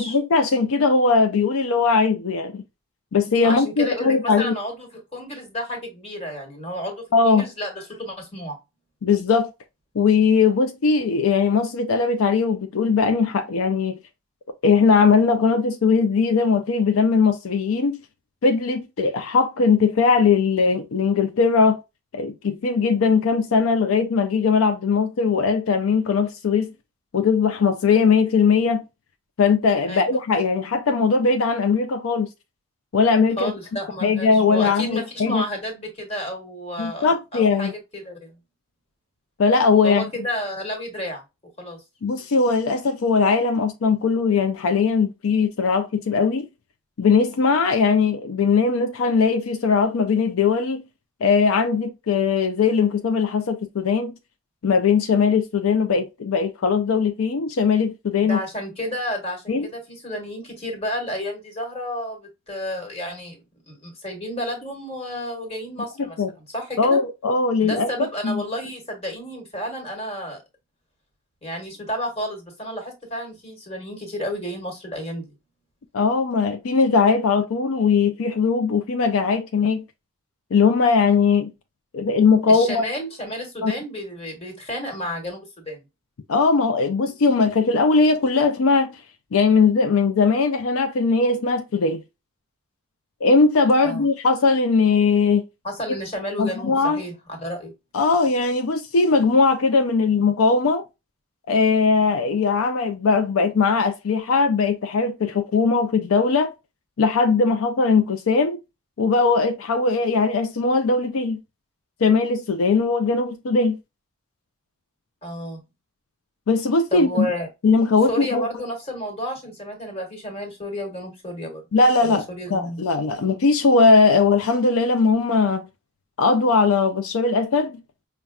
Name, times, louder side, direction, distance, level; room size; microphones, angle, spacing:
voice 1, 0.0-2.6 3.1-4.5 7.1-7.5 9.0-9.5 10.0-14.0 14.6-18.0 18.4-21.8 22.1-26.7 27.1-28.8 29.4-32.3 32.9-33.5 34.0-35.4 36.8-37.7 39.4-40.1 42.0-46.5 47.0-50.8 51.2-54.2 54.6-58.4 59.5-59.7 66.0-66.3 66.8-67.9 68.2-68.4 75.9-79.8 80.5-81.5 81.9-82.8 83.6-83.7 86.3-89.0 89.3-92.0 93.2-95.5 96.4-97.0 97.9-100.8 101.5-106.5 107.0-108.6 109.0-111.4 112.0-113.8 116.5-117.3 117.6-118.5 121.7-122.2 122.5-125.7 126.2-127.8, left 4 dB, 75° left, 0.4 m, -19 dB
voice 2, 3.4-8.6 29.9-30.2 33.4-38.4 39.8-41.2 41.6-41.8 58.2-66.2 66.5-67.0 67.6-70.4 71.4-75.2 82.5-85.8 93.8-94.0 95.6-97.7 115.2-115.6 116.9-117.5 118.1-121.6 122.0-122.8, equal, 30° left, 1.4 m, -31 dB
5.5 x 2.2 x 2.2 m
head